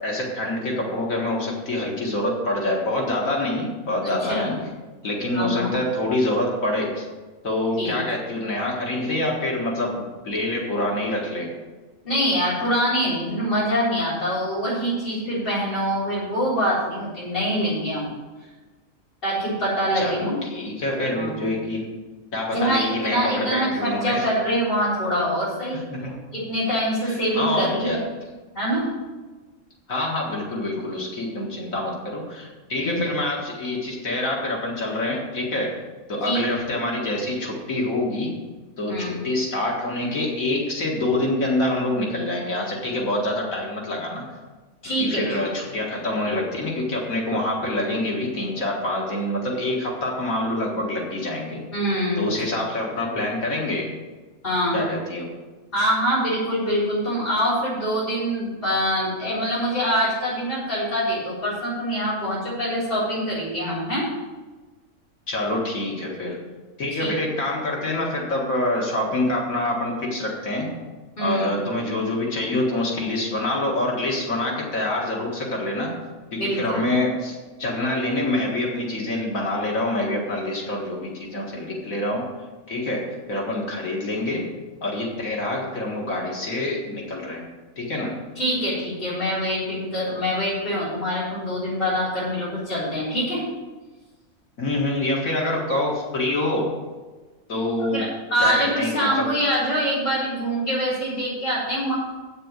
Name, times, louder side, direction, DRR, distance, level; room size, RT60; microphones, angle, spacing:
voice 1, 0.0-4.6 5.0-7.1 7.4-11.5 19.9-21.8 22.3-24.2 25.9-26.2 27.0-28.0 29.9-35.7 36.1-38.3 38.8-44.3 45.0-51.6 52.2-53.9 54.7-55.3 65.3-66.4 66.8-70.7 71.2-75.9 76.3-82.3 82.7-84.4 84.8-87.5 87.8-88.1 94.6-96.7 97.5-98.0 98.4-99.3, left 1 dB, 75° left, -2 dB, 2.2 m, -26 dB
voice 2, 4.0-4.5 5.3-5.7 7.8-8.0 12.0-18.1 19.2-20.4 21.1-21.5 22.5-25.8 26.3-28.0 28.5-28.9 32.8-33.0 36.2-36.4 38.9-39.2 44.8-45.4 51.7-52.3 54.4-54.9 55.7-64.1 67.0-67.1 71.2-71.5 76.3-76.8 88.4-93.4 97.8-101.9, equal, 40° left, -11 dB, 4.3 m, -24 dB
8.5 x 6.8 x 7.3 m, 1.3 s
omnidirectional pair, 1.4 m